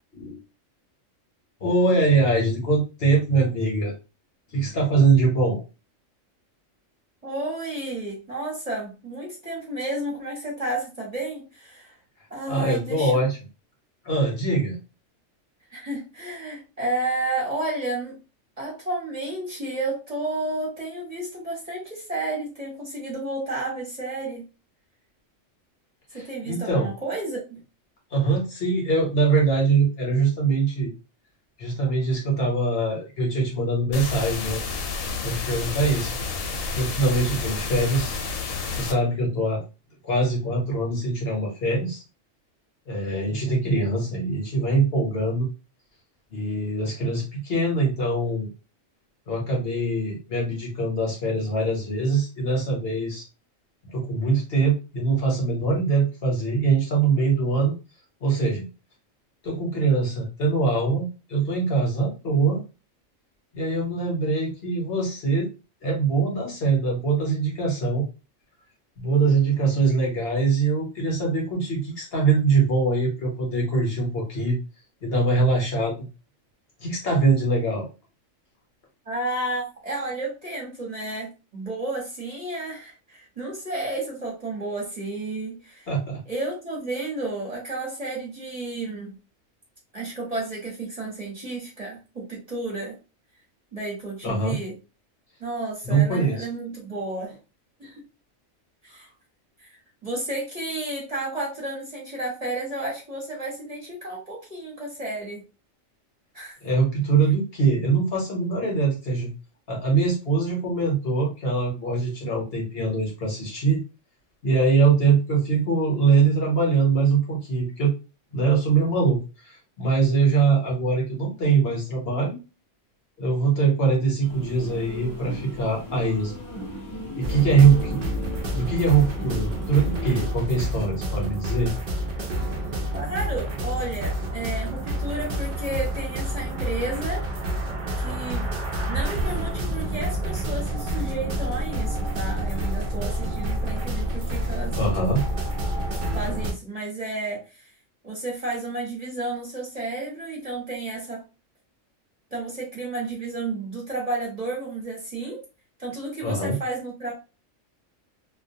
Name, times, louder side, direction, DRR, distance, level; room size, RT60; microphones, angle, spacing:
voice 1, 1.6-3.9 4.5-5.6 12.5-13.4 14.0-14.8 26.1-26.9 28.1-30.9 31.6-34.6 35.2-36.1 36.7-38.2 38.8-39.6 40.0-42.0 42.9-45.5 46.3-48.5 49.3-53.2 53.8-57.7 58.2-58.7 59.4-62.6 63.5-65.5 65.8-68.1 69.0-74.6 75.0-76.1 76.8-77.9 85.9-86.2 94.2-94.6 95.9-96.5 106.6-109.3 109.7-113.8 114.4-117.9 118.3-122.4 123.2-126.3 127.2-128.1 128.5-131.7 144.8-145.2 156.2-156.6, right 4 dB, 55° left, -1 dB, 0.9 m, -23 dB
voice 2, 7.2-12.0 12.3-13.2 15.7-18.2 18.6-24.5 26.1-27.6 79.0-85.9 86.3-89.2 89.9-93.0 93.7-94.8 95.4-97.4 97.8-97.9 98.8-99.1 99.6-99.7 100.0-105.4 106.3-106.6 132.9-137.3 138.0-138.5 138.8-144.8 146.1-147.7 148.0-151.3 152.3-155.4 155.8-157.2, right 2 dB, 35° right, -4 dB, 0.9 m, -32 dB
independent pink noise quant, 33.9-38.9, left 4 dB, 80° left, 1.0 m, -30 dB
sound 1, 124.2-130.3, left 1 dB, 25° left, 0.5 m, -36 dB
sound 2, 127.2-146.5, right 1 dB, 55° right, 0.5 m, -28 dB
2.3 x 2.2 x 2.6 m, 0.30 s
omnidirectional pair, 1.4 m